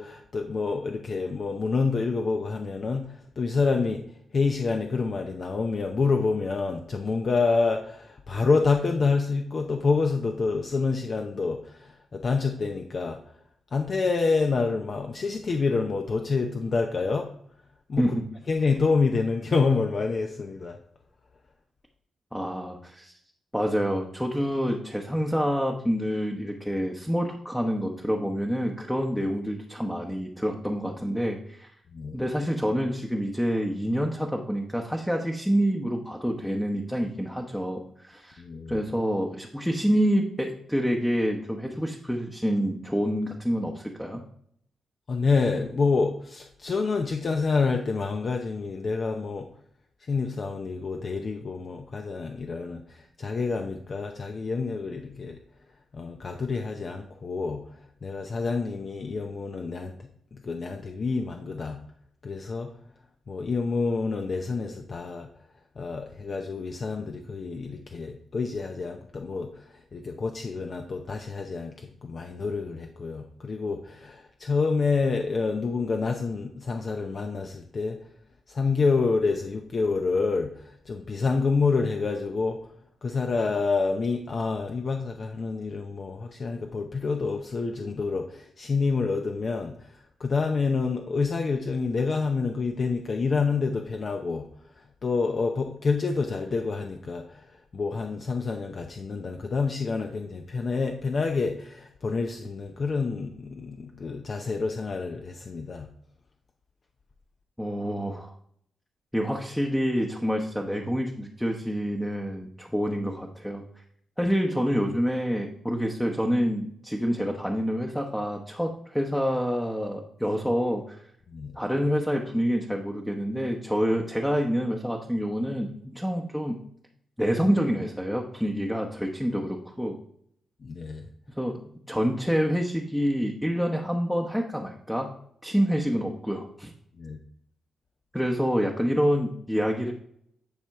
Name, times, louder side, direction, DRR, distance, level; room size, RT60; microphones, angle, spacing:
voice 1, 0.0-4.0 4.3-13.2 13.7-17.3 17.9-18.1 18.5-20.8 31.9-32.2 38.4-38.8 45.1-49.5 50.0-55.4 55.9-61.8 62.2-62.7 63.3-65.3 65.8-78.0 78.5-82.7 83.0-94.5 94.7-105.9 121.3-121.6 130.6-131.1 137.0-137.2, left 4 dB, 50° left, 4 dB, 0.6 m, -28 dB
voice 2, 22.3-23.2 23.5-31.7 32.1-38.4 38.7-44.2 107.6-108.3 109.1-113.6 114.2-121.0 121.6-126.6 127.2-130.0 131.4-131.6 131.9-135.1 135.4-136.7 138.1-139.9, equal, 5° left, 2 dB, 0.9 m, -27 dB
10.5 x 4.3 x 3.5 m, 0.68 s
cardioid pair, 65°, 0 cm